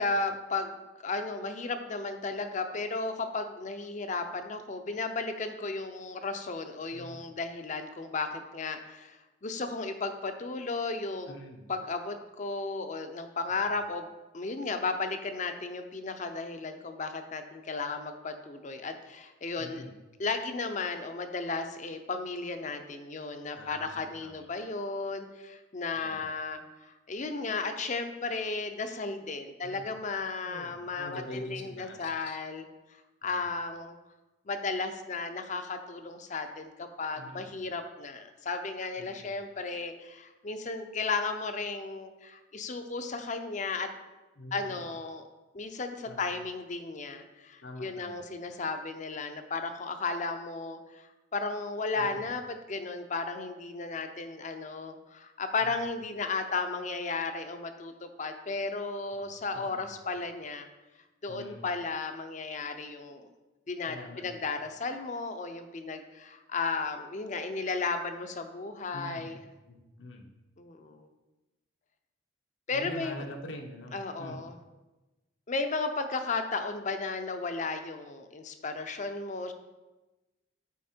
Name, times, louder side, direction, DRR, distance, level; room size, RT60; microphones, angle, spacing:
voice 1, 0.0-11.3 11.7-14.1 14.3-19.8 20.2-32.6 32.9-34.0 34.5-43.9 44.5-45.2 45.5-60.7 61.2-63.3 63.7-69.4 70.6-71.1 72.7-73.3 73.9-74.6 75.5-79.5, left 3 dB, 40° left, 7 dB, 0.6 m, -34 dB
voice 2, 11.2-11.7 13.5-13.7 19.6-19.9 23.5-24.5 25.9-26.3 29.6-29.8 30.4-32.4 33.2-33.5 37.2-37.5 39.0-39.5 44.4-44.8 46.1-46.3 47.6-48.2 51.9-52.3 55.6-55.8 59.1-59.8 61.3-61.6 63.9-64.4 68.9-69.3 69.7-70.3 72.7-74.4, left 1 dB, 75° left, 3 dB, 1.0 m, -45 dB
8.3 x 4.4 x 4.4 m, 1.1 s
head